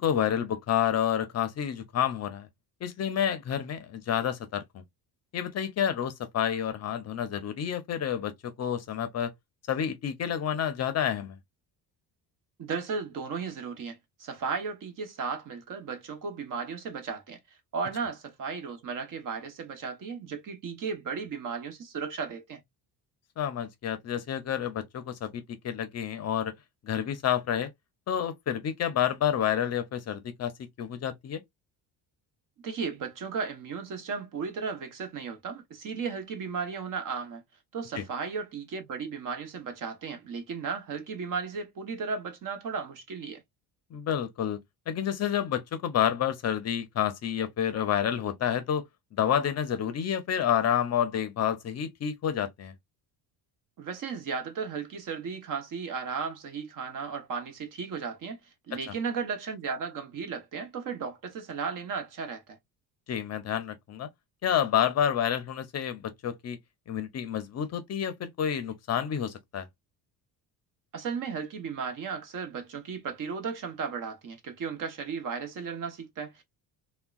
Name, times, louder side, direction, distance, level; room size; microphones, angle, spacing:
voice 1, 0.0-2.5 2.8-4.8 5.3-9.3 9.7-11.4 23.4-26.5 26.8-27.7 28.1-31.4 37.9-38.0 43.9-44.6 44.9-48.8 49.1-52.7 58.9-59.0 63.1-64.1 64.4-66.6 66.9-69.7, left 9 dB, 40° left, 0.5 m, -29 dB
voice 2, 12.6-17.4 17.7-22.6 32.6-37.4 37.7-43.4 53.8-58.4 58.7-62.6 70.9-76.4, right 5 dB, 50° right, 0.9 m, -35 dB
3.5 x 2.2 x 2.3 m
cardioid pair, 135°, 41 cm